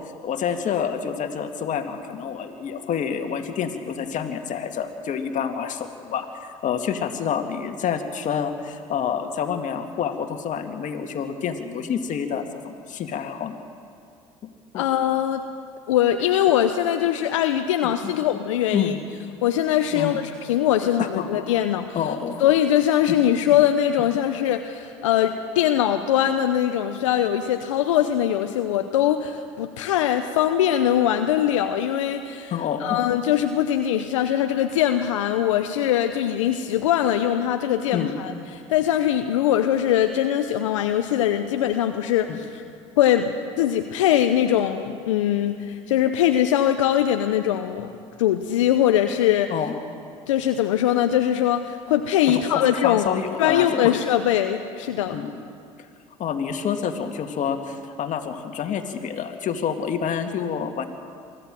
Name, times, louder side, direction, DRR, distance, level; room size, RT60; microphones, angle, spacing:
voice 1, 0.0-13.6 14.4-14.9 17.8-18.2 18.7-19.0 19.9-20.2 21.0-21.5 21.9-22.4 23.1-23.2 23.5-23.6 24.1-24.2 32.5-33.0 37.9-38.2 42.3-42.4 49.5-49.8 52.3-53.9 55.1-55.3 56.2-60.9, left 7 dB, 50° left, 5 dB, 2.2 m, -28 dB
voice 2, 14.7-15.4 15.9-18.9 19.4-22.0 22.4-32.5 32.8-38.3 38.7-42.6 43.0-47.9 48.2-49.5 50.3-53.1 53.4-55.2, left 11 dB, 85° left, 7 dB, 0.8 m, -22 dB
24.0 x 15.5 x 7.7 m, 2.5 s
hypercardioid pair, 65°, 16 cm